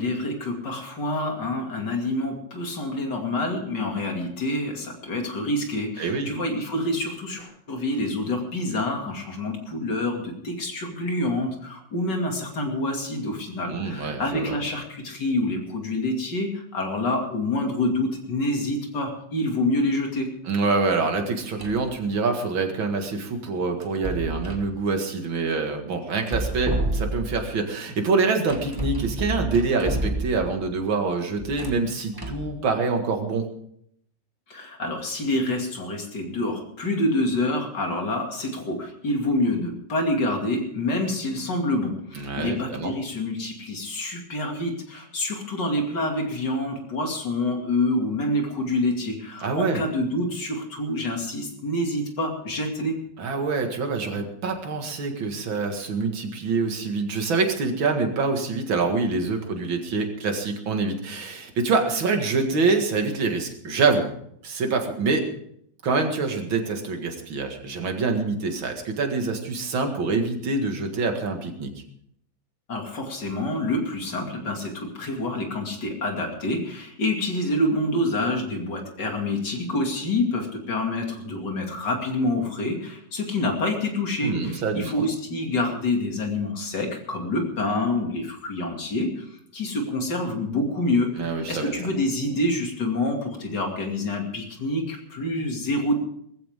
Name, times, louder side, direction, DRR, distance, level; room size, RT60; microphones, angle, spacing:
voice 1, 0.0-20.3 34.5-53.0 72.7-95.9, left 1 dB, 60° left, 2 dB, 3.1 m, -27 dB
voice 2, 6.0-6.3 13.7-14.6 20.5-33.5 42.2-42.9 49.4-49.8 53.2-64.1 64.4-65.3 65.8-71.7 84.2-84.9 91.2-91.7, right 4 dB, 80° right, 4 dB, 2.7 m, -25 dB
sound 1, 21.6-21.9 23.8-24.7 26.2-27.5 28.5-30.7 31.4-32.5, right 2 dB, 15° right, 1.0 m, -30 dB
20.0 x 15.0 x 3.7 m, 0.69 s
omnidirectional pair, 2.1 m